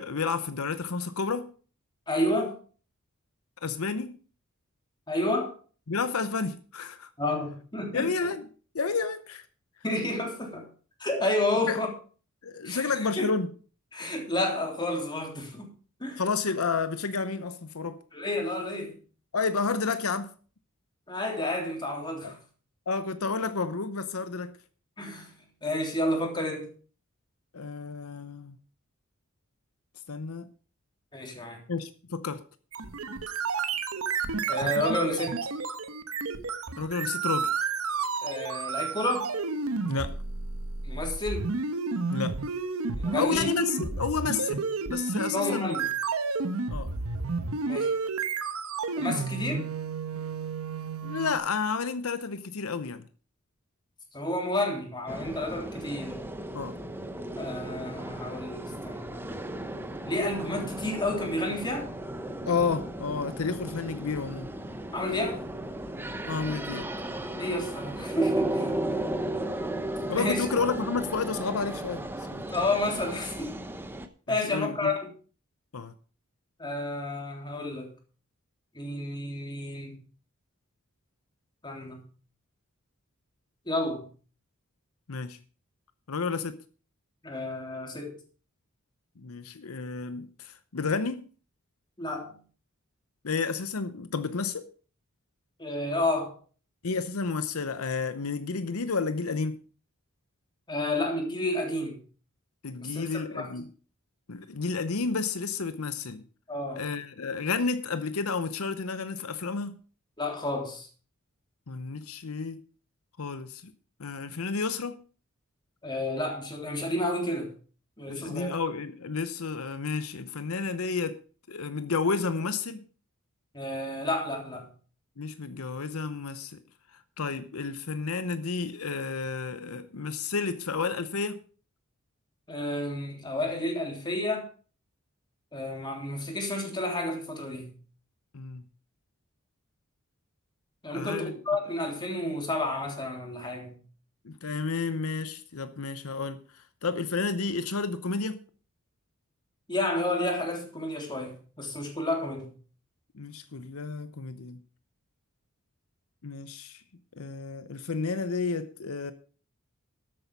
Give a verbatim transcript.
بيلعب في الدوريات الخمسة الكبرى. ايوه. اسباني. ايوه. بيلعب في اسبانيا. اه. يمين يمين يمين يمين. ايوه هو. شكلك برشلوني. لا خالص برضه. خلاص يبقى بتشجع مين اصلا في اوروبا؟ ليه؟ لا ليه؟ اه يبقى هارد لك يا عم. عادي عادي متعوضة. اه كنت اقول لك مبروك بس هارد لك. ماشي يلا فكر انت. آه... استنى. ماشي معاك. ماشي فكرت. آه، راجل ولا ست؟ راجل ولا ست؟ راجل. آه، لعيب كورة؟ لا. ممثل؟ لا. هو يعني مثل، هو مثل بس اساسا. اه ماشي. ممثل كتير؟ لا عملين ثلاثة بالكتير قوي يعني. هو مغني وعملين ثلاثة بالكتير. اه. آه، ليه ألبومات كتير قوي كان بيغني فيها؟ اه اه تاريخه الفني كبير عموما. عمرو دياب؟ اه عمرو دياب. ايه يا اسطى؟ والله كنت ممكن اقول لك محمد فؤاد وصعب عليك شويه. اه مثلا. ماشي افكر. اه آه، هقول لك مين مين مين استنى يلا. ماشي. راجل ولا ست؟ آه ست. ماشي. آه بتغني؟ لا. هي اساسا طب بتمثل؟ اه. آه. هي اساسا ممثلة آه من الجيل الجديد ولا الجيل القديم؟ آه لا من الجيل القديم بس الجيل لسه بتمثل. القديم. الجيل القديم بس لسه بتمثل. اه. آه آه، غنت قبل كده او متشارت انها غنت في افلامها؟ لا خالص. ما غنتش خالص. آه الفنانة دي يسرا؟ آه لا مش مش قديمة قوي كده، مش لسه قديم صغير. أوي لسه. آه، ماشي. الفنانة ديت آه، متجوزة ممثل؟ آه لا لا لا. مش متجوزة ممثل. طيب الفنانة دي آه، آه، مثلت في أوائل ألفية؟ آم، أوائل الألفية. آه ما ما افتكرش انا شفت لها حاجة في الفترة دي. مم. يعني ممكن هل تبقى من ألفين وسبعة مثلا ولا حاجة. تمام ماشي. طب ماشي هقول. طب الفنانة دي اتشهرت بالكوميديا؟ يعني اه ليها حاجات في الكوميديا شوية بس مش كلها كوميديا. مش كلها كوميديا. ماشي. آه الفنانة ديت آه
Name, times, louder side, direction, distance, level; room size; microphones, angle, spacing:
voice 1, 0.0-1.5 3.6-4.2 5.9-7.1 7.9-8.5 8.7-9.4 11.7-11.8 12.4-13.5 16.2-18.0 19.3-20.3 22.2-22.3 22.9-24.6 27.5-28.6 30.1-30.5 31.7-32.4 36.8-37.5 39.9-40.2 42.1-42.4 43.2-45.7 46.7-46.9 51.0-53.0 56.5-56.8 62.5-64.5 66.3-66.9 70.1-72.1 72.3-72.4 74.3-74.9 75.7-75.9 85.1-85.4 86.1-86.6 89.2-91.2 93.2-94.7 96.8-99.6 102.6-103.7 104.3-106.2 106.8-109.7 111.7-112.6 113.2-113.7 114.0-115.0 118.1-121.2 121.5-122.9 125.2-126.6 126.9-131.4 138.3-138.6 140.9-141.3 144.2-148.4 153.1-154.6 156.2-156.8 157.2-159.1, left 4 dB, 80° left, 0.8 m, -31 dB
voice 2, 2.1-2.5 5.1-5.5 7.2-8.3 9.8-10.7 11.0-11.9 12.6-13.3 13.9-15.7 16.0-16.2 18.1-19.0 21.1-22.4 25.0-25.3 25.6-26.7 31.1-31.6 34.5-35.5 38.2-39.3 40.8-41.4 42.9-43.5 45.2-45.9 47.6-47.9 49.0-49.6 54.1-56.2 57.4-59.2 60.1-61.9 64.9-65.4 67.4-68.7 70.1-70.5 72.5-73.5 74.3-75.1 76.6-77.9 78.7-80.0 81.6-82.0 83.7-84.1 87.2-88.2 92.0-92.3 95.6-96.4 100.7-102.0 102.8-103.5 106.5-106.8 110.2-110.9 115.8-117.5 118.0-118.6 123.5-124.7 132.5-134.5 135.5-137.7 140.8-143.8 149.7-152.5, left 1 dB, 20° left, 3.4 m, -30 dB
sound 1, 32.7-51.4, right 4 dB, 80° right, 1.1 m, -31 dB
sound 2, 55.1-74.1, right 1 dB, 10° right, 1.0 m, -35 dB
13.0 x 8.8 x 5.3 m
head